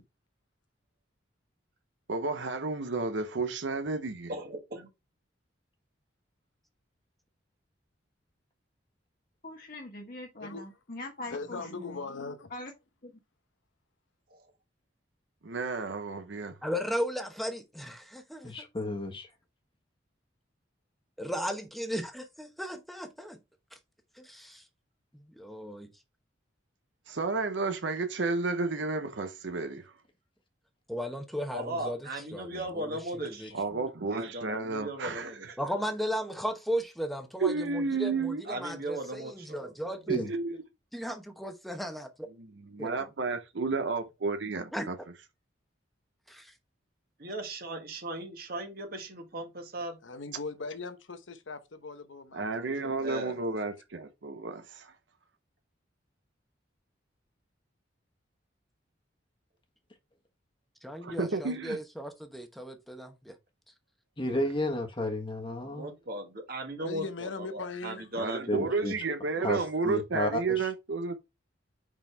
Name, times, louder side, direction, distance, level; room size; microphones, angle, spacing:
voice 1, 2.1-4.3 15.4-16.6 27.1-29.9 33.5-35.3 37.4-38.4 40.1-40.6 42.4-45.0 52.3-54.9 61.0-61.8 68.1-71.1, right 4 dB, 70° right, 0.8 m, -32 dB
voice 2, 4.3-4.9 14.3-14.4 31.5-33.7 34.1-35.8 38.4-40.0 47.2-50.0 53.0-53.4 65.6-68.9 69.3-69.6, right 1 dB, 50° right, 1.5 m, -38 dB
voice 3, 9.4-12.0 12.5-12.7 13.0-13.1, left 2 dB, 50° left, 1.2 m, -42 dB
voice 4, 11.3-12.5 50.0-52.4 52.8-52.9 53.3-53.4 66.8-68.1, left 3 dB, 80° left, 0.9 m, -39 dB
voice 5, 16.6-18.6 21.2-23.4 23.7-23.8 24.1-24.7 25.1-25.9 30.9-32.0 32.3-33.0 33.4-33.9 35.6-40.3 40.9-42.3 42.8-43.1 44.7-44.9 46.3-46.5 60.8-63.4, equal, ahead, 1.0 m, -36 dB
voice 6, 18.4-19.3 40.1-40.3 64.2-65.9 68.5-68.9 69.4-70.7, left 1 dB, 25° left, 1.4 m, -32 dB
5.4 x 5.2 x 3.3 m
head